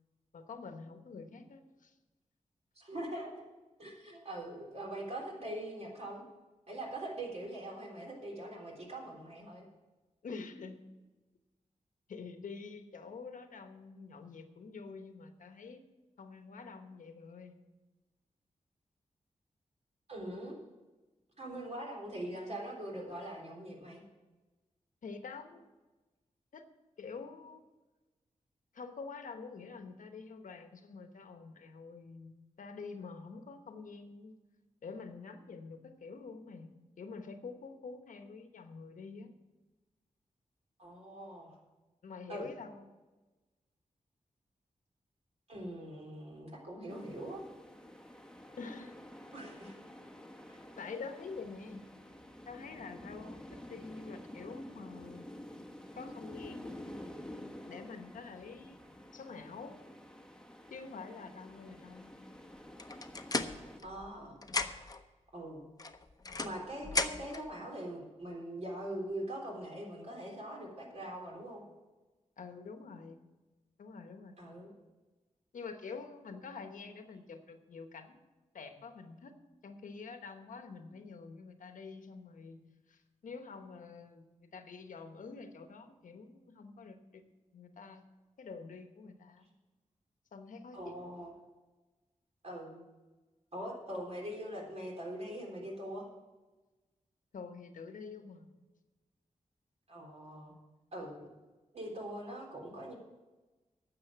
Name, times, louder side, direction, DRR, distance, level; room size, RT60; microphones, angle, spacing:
voice 1, 0.3-1.9 10.2-10.9 12.1-15.9 16.2-17.5 25.0-25.7 26.5-26.6 27.0-27.6 28.7-34.4 34.8-36.7 37.0-39.3 42.0-42.8 48.6-49.0 50.8-51.8 52.5-55.3 55.9-57.1 57.4-58.8 59.1-59.8 60.7-62.3 72.4-73.2 73.8-74.4 75.5-78.2 78.5-79.4 79.6-82.6 82.9-87.2 87.5-88.1 88.4-89.5 90.3-91.1 97.3-98.5, left 4 dB, 90° left, 7 dB, 1.0 m, -47 dB
voice 2, 2.8-3.4 3.8-6.2 6.7-9.7 20.1-20.6 21.4-24.0 40.8-41.6 42.3-42.5 45.5-47.4 49.3-49.8 50.5-50.6 63.8-64.4 65.3-65.7 66.4-71.6 74.4-74.7 90.7-91.3 92.4-92.8 93.5-96.1 99.9-100.5 100.9-101.3 101.7-103.0, right 1 dB, 55° right, -1 dB, 3.5 m, -42 dB
sound 1, 46.9-63.8, left 1 dB, 5° left, 1.1 m, -50 dB
sound 2, 62.8-64.2 64.4-65.0 65.8-67.4, left 3 dB, 30° left, 0.7 m, -36 dB
10.0 x 6.7 x 8.5 m, 1.2 s
wide cardioid pair, 75°, 13 cm